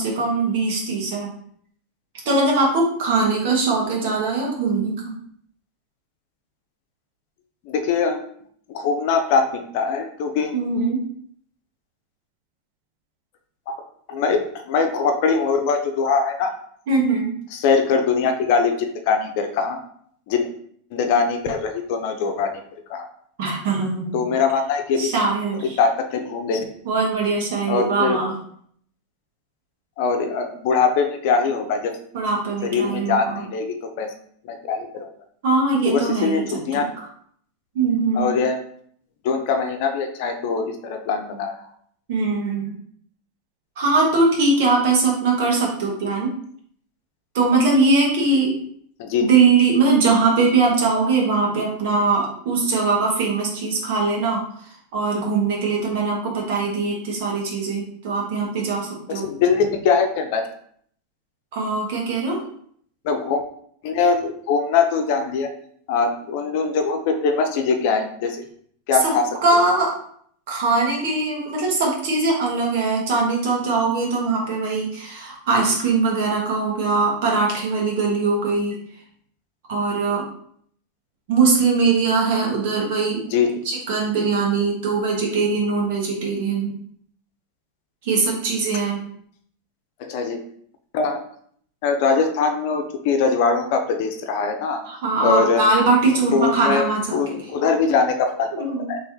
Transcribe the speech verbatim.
से कम बीस तीस है। तो मतलब आपको खाने का शौक है ज्यादा या घूमने का? देखिए, घूमना प्राथमिकता है क्योंकि हम्म। मैं मैं घुमक्कड़ी हूँ। और वह जो दोहा है ना, हम्म। सैर कर दुनिया की गालिब जिंदगानी कर कहाँ, जिंदगानी कर रही तो न जोगानी फिर कहाँ। तो मेरा मानना है कि अभी शायर, थोड़ी ताकत है घूम लेने। बहुत बढ़िया शायरी, और वाह फिर वाह। और अ, बुढ़ापे में क्या ही होगा जब बुढ़ापे में क्या शरीर में ही जान होगा। नहीं रहेगी तो पैसे मैं क्या ही करूंगा। हाँ तो ये तो बस है इसीलिए ही जब छुट्टियां, तक। और हम्म। यह जून का महीना भी अच्छा है तो इस तरह प्लान बना रहा है। हम्म। हाँ तो ठीक है, आप ऐसा अपना कर सकते हो प्लान। तो मतलब ये है कि जी जी। दिल्ली मतलब जहाँ पे भी आप जाओगे वहां पे अपना उस जगह का फेमस चीज खा लेना। और घूमने के लिए तो मैंने आपको बता ही दी है इतनी सारी चीजें, तो आप यहाँ पे जा सकते वैसे हो। दिल्ली में क्या है फेमस? आ, क्या कह रहे हो? मैं घूमने घूमना तो जान लिया। आ, उन उन जगहों पे फेमस चीजें क्या है, जैसे क्या खा सबका सकते हैं? खाने के लिए मतलब सब चीजें अलग है। चांदनी चौक जाओगे तो वहां पे वही आइसक्रीम वगैरह का हो गया, पराठे वाली गली हो गई। और मुस्लिम एरिया है उधर, वही जी जी। चिकन बिरयानी, तो वेजिटेरियन नॉन वेजिटेरियन ये सब चीजें हैं। अच्छा जी। आ, राजस्थान में वो चूंकि रजवाड़ों का प्रदेश रहा है ना, हाँ, और दाल बाटी तो चूरमा मैं खाना वहां उ, जाके। उधर भी जाने का प्लान बना है।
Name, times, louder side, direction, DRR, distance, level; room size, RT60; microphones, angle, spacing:
voice 1, 0.0-1.3 2.2-4.9 10.5-11.0 16.9-17.3 23.4-24.2 25.0-25.8 26.8-28.4 32.1-33.4 35.4-36.5 36.7-36.8 37.7-38.3 42.1-42.7 43.8-46.3 47.3-48.6 49.2-54.4 54.9-59.3 61.5-62.4 69.0-69.1 69.4-69.9 70.5-78.8 79.7-80.3 81.3-83.2 83.6-86.7 88.0-89.0 94.8-97.2 98.6-98.8, right 3 dB, 70° right, -1 dB, 1.3 m, -21 dB
voice 2, 7.7-8.2 8.7-10.5 13.7-13.8 14.1-16.5 17.5-19.8 20.3-20.5 20.9-22.5 22.9-23.1 24.1-25.1 25.8-26.7 27.7-28.2 30.0-31.9 32.6-34.1 34.4-35.1 35.8-36.8 38.1-38.6 39.2-41.7 49.0-49.2 59.1-60.4 63.0-63.4 63.8-65.5 65.9-68.4 68.9-69.3 83.3-83.5 90.0-90.4 90.9-91.2 91.8-94.8 95.2-95.6 96.3-96.9 97.1-98.5 98.9-99.0, left 5 dB, 60° left, 5 dB, 0.6 m, -22 dB
3.0 x 3.0 x 3.6 m, 0.62 s
hypercardioid pair, 105°, 0 cm